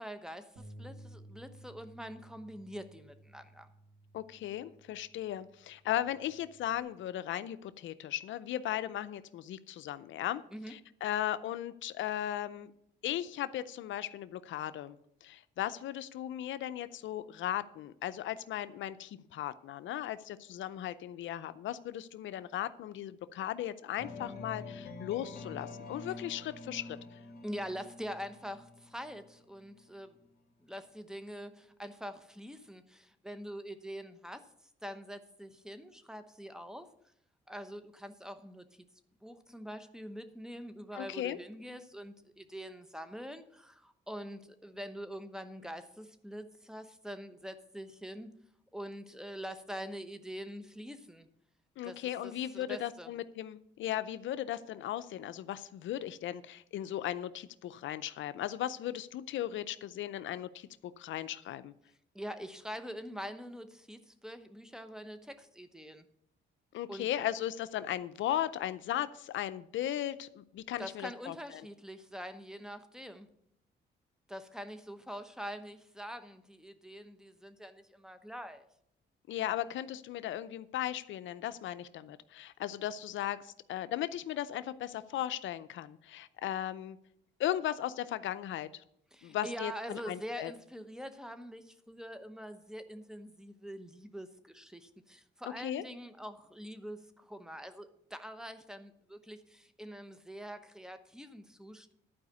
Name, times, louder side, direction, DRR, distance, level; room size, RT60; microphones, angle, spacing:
voice 1, 0.0-3.7 10.5-10.8 27.4-30.2 30.6-34.4 34.8-36.9 37.5-38.8 39.2-48.3 48.7-51.3 51.8-53.1 62.1-66.1 66.9-67.1 70.8-73.3 74.3-78.7 89.1-101.9, equal, 5° right, 10 dB, 1.0 m, -44 dB
Bass guitar, 0.6-6.8, right 1 dB, 80° right, 1.8 m, -55 dB
voice 2, 4.1-10.4 10.7-12.7 13.0-15.0 15.2-26.9 40.9-41.4 51.8-61.7 66.7-71.6 79.3-87.0 87.4-88.8 89.2-90.5 95.6-95.8, left 12 dB, 75° left, 14 dB, 0.5 m, -37 dB
sound 1, 24.0-29.9, left 3 dB, 55° left, 2.3 m, -47 dB
11.5 x 4.9 x 8.3 m, 0.74 s
cardioid pair, 90°, 20 cm